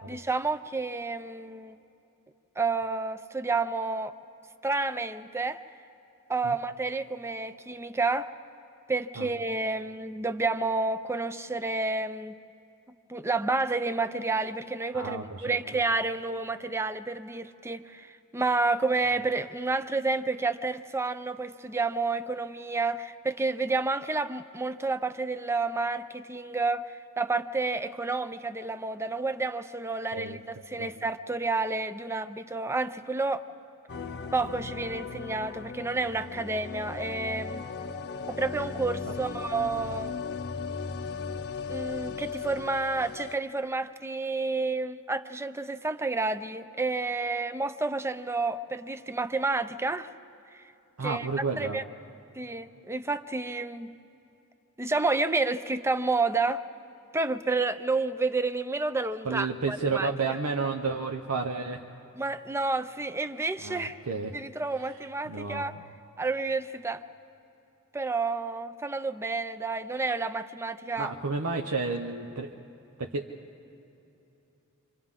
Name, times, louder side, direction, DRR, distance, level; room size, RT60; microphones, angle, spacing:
voice 1, 0.1-1.8 2.6-4.1 4.6-5.6 6.3-8.3 8.9-12.4 13.1-33.4 34.3-37.6 38.3-40.1 41.7-50.1 50.5-50.6 51.0-51.3 51.6-51.8 52.4-53.9 54.8-56.6 57.1-60.1 62.2-64.0 64.3-65.7 66.2-67.0 67.9-71.1, right 3 dB, 10° right, 12 dB, 0.5 m, -30 dB
voice 2, 14.9-15.6 30.1-30.4 30.8-30.9 39.0-39.1 51.0-51.8 59.2-61.8 63.6-64.3 64.8-65.0 65.2-65.7 71.0-72.5 73.0-73.2, right 4 dB, 80° right, 3 dB, 0.8 m, -31 dB
sound 1, 33.9-43.3, left 5 dB, 50° left, 0.6 m, -37 dB
28.5 x 25.5 x 3.7 m, 2.9 s
head